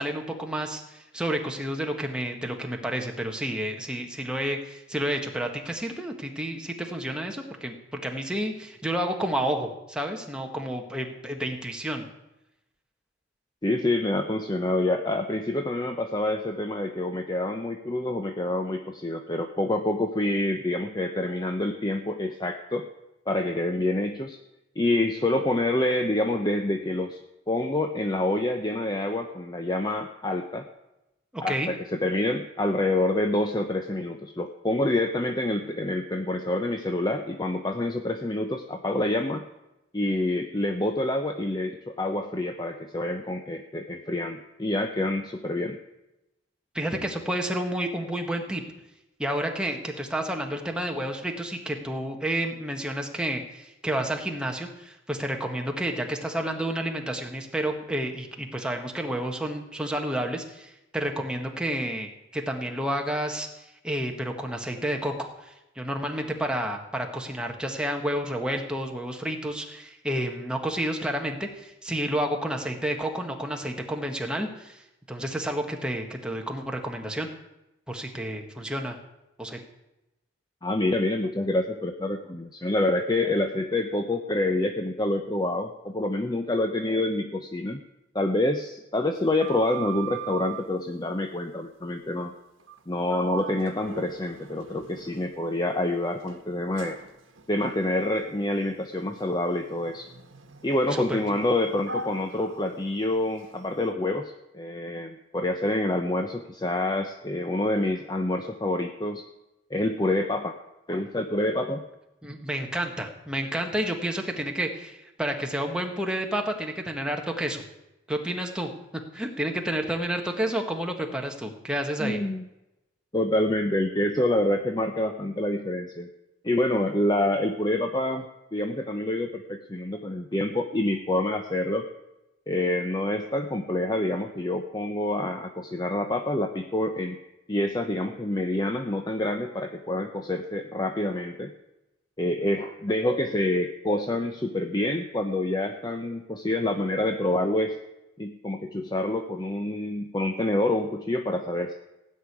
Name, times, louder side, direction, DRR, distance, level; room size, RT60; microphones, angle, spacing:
voice 1, 0.0-12.1 31.3-31.7 46.7-48.6 49.2-77.3 77.9-79.0 79.4-79.6 100.9-101.4 112.2-117.6 118.1-118.7 119.1-122.2, right 1 dB, 5° right, 2 dB, 1.5 m, -30 dB
voice 2, 13.6-22.9 23.3-24.4 24.8-27.2 27.5-30.7 31.4-39.4 39.9-45.8 80.6-87.8 88.1-92.3 92.9-97.0 97.5-100.1 100.6-109.2 109.7-110.6 110.9-111.8 122.0-122.4 123.1-126.1 126.4-128.3 128.5-131.8 132.5-137.2 137.5-141.5 142.2-147.8 148.2-151.7, left 1 dB, 20° left, 5 dB, 0.7 m, -27 dB
Sliding door, 89.2-90.7 92.6-92.8 93.1-95.5 96.2-103.6, right 5 dB, 70° right, 1.4 m, -41 dB
16.5 x 6.5 x 9.7 m, 0.94 s
head